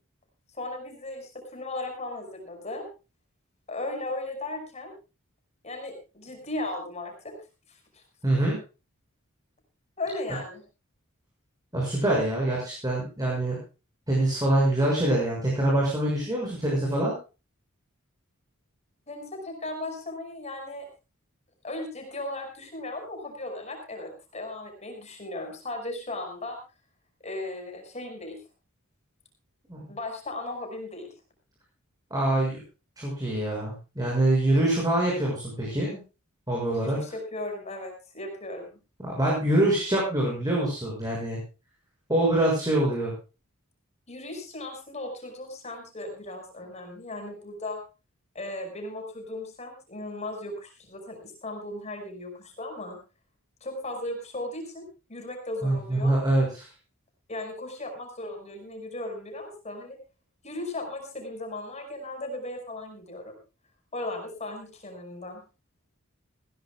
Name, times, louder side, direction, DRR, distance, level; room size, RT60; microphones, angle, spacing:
voice 1, 0.5-2.8 3.7-4.9 5.6-7.3 7.7-8.0 10.0-10.6 19.1-20.9 21.6-26.6 27.2-28.3 29.9-31.1 36.7-38.7 44.1-47.8 48.3-53.0 53.6-56.2 57.3-60.0 60.4-63.4 63.9-65.4, left 2 dB, 30° left, 4 dB, 5.6 m, -36 dB
voice 2, 8.2-8.6 11.7-13.6 14.1-17.1 29.7-29.9 32.1-32.6 33.0-36.0 36.5-37.0 39.0-41.4 42.1-43.1 55.6-56.7, right 1 dB, 15° right, -3 dB, 6.5 m, -25 dB
20.5 x 17.0 x 2.4 m, 0.31 s
head